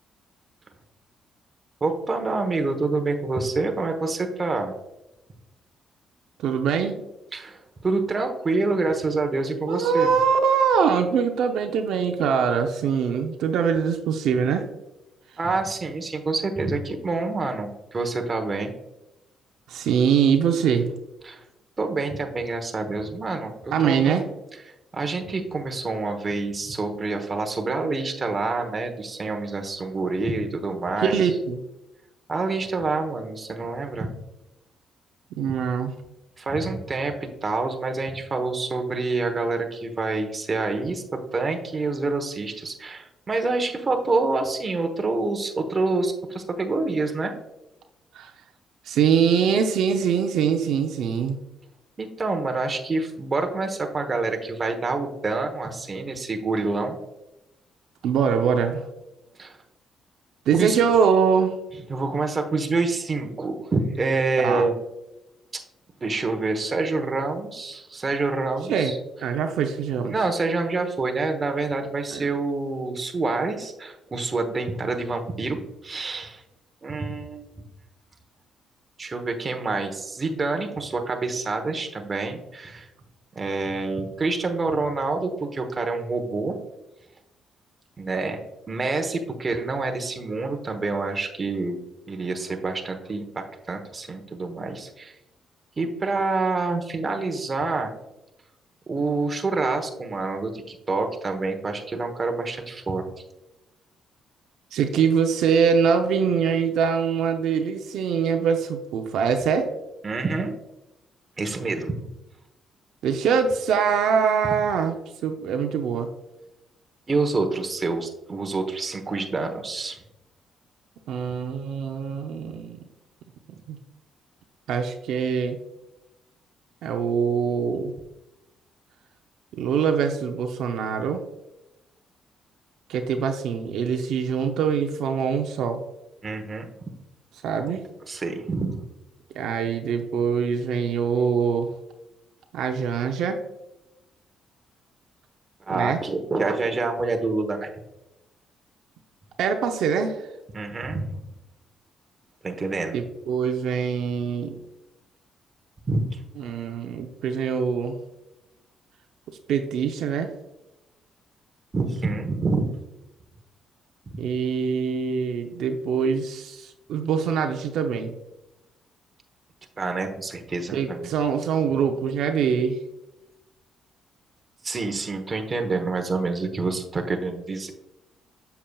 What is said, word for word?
Opa, meu amigo, tudo bem com você? Como é que você tá? Tudo bem? Tudo tranquilo, graças a Deus, e com você? Ah, comigo tá bem também, cara. Assim, tudo na medida do possível, né? Ah, sim, sim, com certeza. Que bom, mano, que você tá bem. Sim, e você? Tô bem também, graças a Deus. Mano, eu Amém, tava. né? A gente começou uma vez sobre a falar sobre a lista lá, né, dos cem homens da Sungurira e tudo Que mais. lixo? A lista lá, mano, você não lembra? Não. Faz um tempo e tal, mas a gente falou sobre a galera que vai ser a isca, o tanque e os velocistas. Mas acho que faltou, assim, outros, outros, outras categorias, né? Sim, sim, sim, sim, sim, sim. Então, mano, acho que bora começar com a galera que vai dar o dano, assim, nesse gorilão. Bora, bora. Os- Desejou. Eu vou começar com os meus cinco. É, Tá. deixa eu ver, Sérgio Ramos. Sérgio Ramos. Che. Ah, já foi, Não, o sejamos. Sérgio Ramos já foi, né? Na verdade, vai ser o Suárez, com sua dentada de vampiro. Hum, deixa eu ver quem mais. Zidane, com suas cabeçadas também. Cristiano Ronaldo, porque o cara é um robô, né? Messi, porque ele não é desse mundo, também eu acho que iria ser bastante impactante, assim, tudo mais. E para finalizar, o Churrasco, mano, do TikTok também, que eu acho que ele é um cara bastante forte. Isso aqui você é novinha e dá uma delicinha pra supor. Essa é? Uhum, esse mesmo. Deixa eu dançar. Su- É muito boa. E os outros seus, os outros cinco danos? Hum, acho que é o Lula versus Bolsonaro, que é tipo assim, eles se juntam e formam um só, Uhum, sabe? sei. Aí depois vem o a Janja, Ah, que, né? que a já já é a mulher do Lula, né? Era pra ser, né? Uhum, tô entendendo. Depois vem, hum, depois vem o, os petistas, né? Sim. E depois os bolsonaristas também. Que tá, né? Com certeza. E são, são grupos, né? De, Sim, sim, tô entendendo mais ou menos o que você tá querendo dizer.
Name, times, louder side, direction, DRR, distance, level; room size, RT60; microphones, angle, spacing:
voice 1, 1.8-4.7 7.3-10.1 15.4-18.7 21.2-21.4 21.8-24.2 24.9-31.4 32.3-34.1 36.4-41.0 41.3-47.3 52.0-57.0 59.4-59.6 60.5-60.8 61.9-64.7 66.0-69.0 70.1-76.4 76.8-77.5 79.0-82.9 83.3-86.5 88.0-88.4 88.7-91.8 92.1-95.1 95.8-97.9 98.9-103.0 110.0-110.5 111.4-112.0 117.1-120.0 136.2-136.9 137.6-137.7 138.0-138.8 145.6-147.7 150.5-151.2 152.4-153.0 155.9-156.2 161.7-162.6 169.8-171.1 174.6-177.7, right 3 dB, 30° right, 4 dB, 1.1 m, -27 dB
voice 2, 6.4-7.0 9.7-14.7 19.7-20.9 23.7-24.3 31.0-31.6 35.4-35.9 48.1-48.3 48.9-51.4 58.0-58.8 60.5-61.6 64.4-64.6 68.7-68.9 69.2-70.1 72.1-72.3 104.7-109.7 113.0-114.9 115.2-116.1 121.1-122.8 123.7-123.8 124.7-125.6 126.8-127.9 129.5-131.2 132.9-135.8 137.4-137.8 139.3-141.7 142.5-143.4 145.7-146.0 149.4-150.2 152.9-154.6 156.4-157.9 159.5-160.3 164.2-168.1 170.7-172.8, right 6 dB, 80° right, 5 dB, 0.6 m, -23 dB
7.5 x 6.8 x 2.3 m, 0.93 s
cardioid pair, 90°, 0 cm